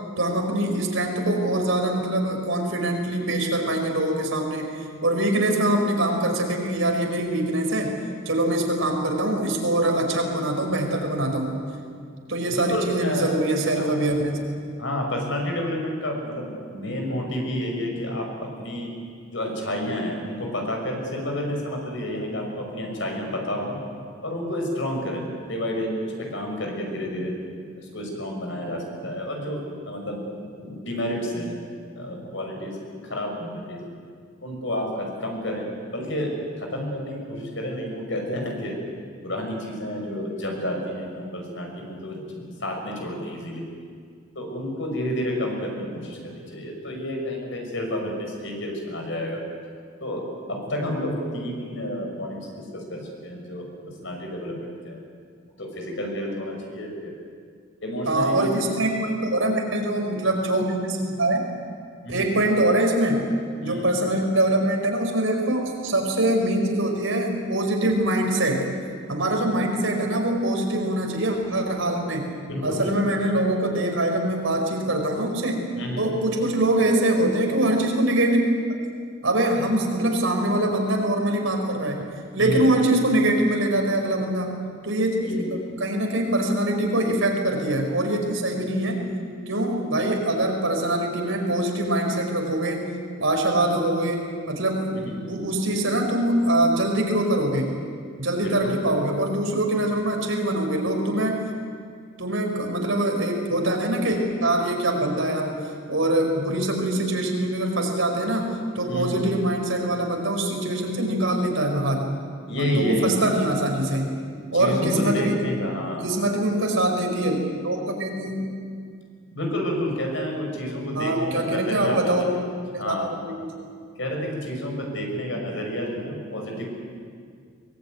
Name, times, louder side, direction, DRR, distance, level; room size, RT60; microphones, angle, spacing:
voice 1, 0.2-4.7 5.0-7.9 8.2-11.5 12.3-14.4 58.1-61.5 62.1-63.3 63.6-68.7 69.1-72.3 72.6-75.6 76.0-78.4 79.2-85.3 85.8-89.1 89.5-92.8 93.2-97.7 98.2-101.4 102.2-105.6 105.9-108.5 108.7-112.0 112.6-114.1 114.5-115.3 116.0-118.6 120.9-122.2 122.7-123.5, right 1 dB, 75° right, 2 dB, 4.8 m, -23 dB
voice 2, 12.6-13.9 14.8-18.9 19.3-23.8 24.2-27.3 27.8-30.2 30.6-31.5 32.0-33.8 34.4-38.8 39.2-43.6 44.3-49.4 50.0-50.2 50.5-55.0 55.6-57.2 57.8-58.8 62.0-62.3 63.6-63.9 72.5-72.9 75.8-76.1 82.4-82.6 85.2-85.5 94.9-95.2 98.4-98.7 108.9-109.2 112.5-113.1 114.5-116.1 119.3-122.2 122.8-123.1 124.0-126.7, equal, 65° left, 1 dB, 6.1 m, -30 dB
23.0 x 20.5 x 9.6 m, 2.1 s
head